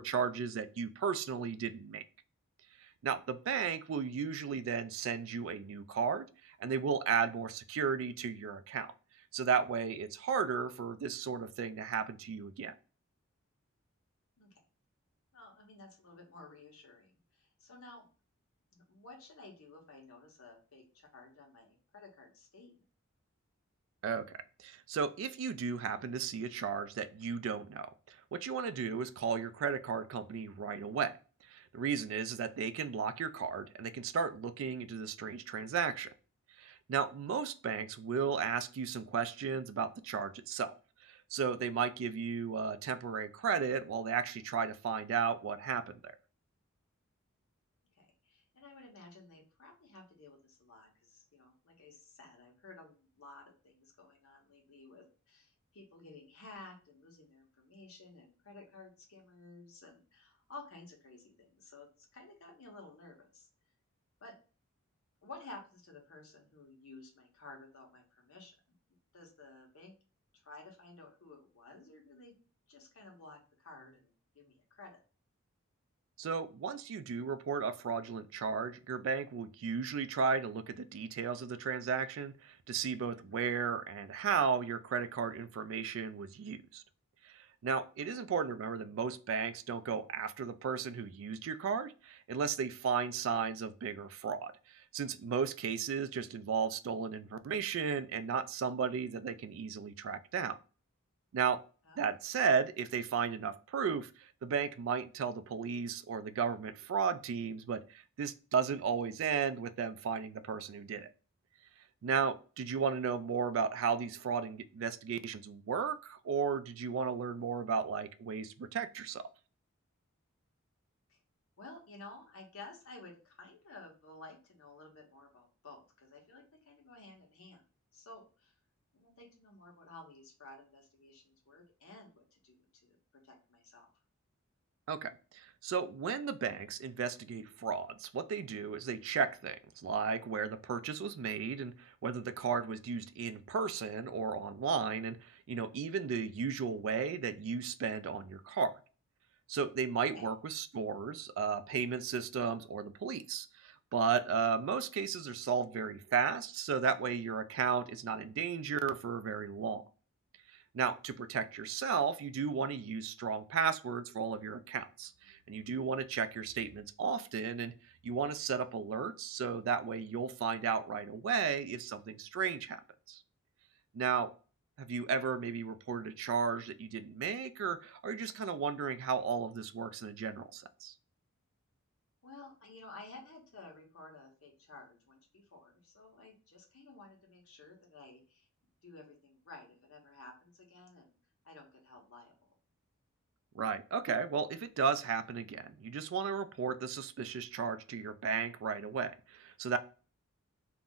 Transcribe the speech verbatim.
charges that you personally didn't make. Now, the bank will usually then send you a new card, and they will add more security to your account. So that way it's harder for this sort of thing to happen to you again. Okay. Well, I mean, that's a little bit more reassuring. So now, what should I do if I notice a fake charge on my credit card statement? Okay. So if you do happen to see a charge that you don't know, what you want to do is call your credit card company right away. The reason is, is that they can block your card and they can start looking into the strange transaction. Now, most banks will ask you some questions about the charge itself. So they might give you a temporary credit while they actually try to find out what happened there. Okay. And I would imagine they probably have to deal with this a lot because, you know, like I said, I've heard a lot of things going on lately with people getting hacked and losing their information and credit card skimmers and all kinds of crazy things. So it's kind of got me a little nervous. But what happens to the person who used my card without my permission? Does the bank try to find out who it was, or do they just kind of block the card and give me a credit? So once you do report a fraudulent charge, your bank will usually try to look at the details of the transaction to see both where and how your credit card information was used. Now, it is important to remember that most banks don't go after the person who used your card unless they find signs of bigger fraud, since most cases just involve stolen information and not somebody that they can easily track down. Now, Oh, that said, if they find enough proof, the bank might tell the police or the government fraud teams, but this doesn't always end with them finding the person who did it. Now, did you want to know more about how these fraud in- investigations work, or did you want to learn more about like ways to protect yourself? well, you know, I guess I would kind of like to know a little bit more about both because I feel like they kind of go hand in hand. So, I'd like to know more about how these fraud investigations work and what to do to protect myself. Okay. So when the banks investigate frauds, what they do is they check things like where the purchase was made and whether the card was used in person or online and, you know, even the usual way that you spend on your card. So they might Okay. work with stores, uh, payment systems, or the police. But uh, most cases are solved very fast, so that way your account is not in danger for very long. Now, to protect yourself, you do want to use strong passwords for all of your accounts. And you do want to check your statements often, and you want to set up alerts so that way you'll find out right away if something strange happens. Now, have you ever maybe reported a charge that you didn't make, or are you just kind of wondering how all of this works in a general sense? Well, I- you know, I have had to report a fake charge once before, so I just kind of wanted to make sure that I do everything right if it ever happens again and I don't get held liable. Right. Okay. Well, if it does happen again, you just want to report the suspicious charge to your bank right away. So that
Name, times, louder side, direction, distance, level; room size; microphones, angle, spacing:
voice 1, 0.0-2.0 3.0-8.9 9.3-12.7 24.0-24.3 24.6-31.1 31.5-36.1 36.6-40.7 41.0-46.1 76.2-86.8 87.2-94.5 94.9-100.6 101.3-101.6 102.0-111.1 112.0-119.2 134.9-148.7 149.5-159.8 160.7-167.7 168.0-172.8 173.1-173.2 173.9-174.3 174.8-180.9 193.5-199.8, right 6 dB, 65° right, 0.3 m, -34 dB
voice 2, 15.3-18.1 18.7-22.8 48.0-63.5 64.2-64.4 65.2-68.6 69.1-69.9 70.3-72.3 72.7-75.0 83.2-83.4 101.8-102.1 121.1-121.2 121.6-127.6 127.9-128.5 128.9-133.0 133.2-133.9 150.1-150.3 182.2-188.5 188.8-191.1 191.4-192.5, left 3 dB, 85° left, 0.9 m, -54 dB
2.5 x 2.0 x 3.5 m
head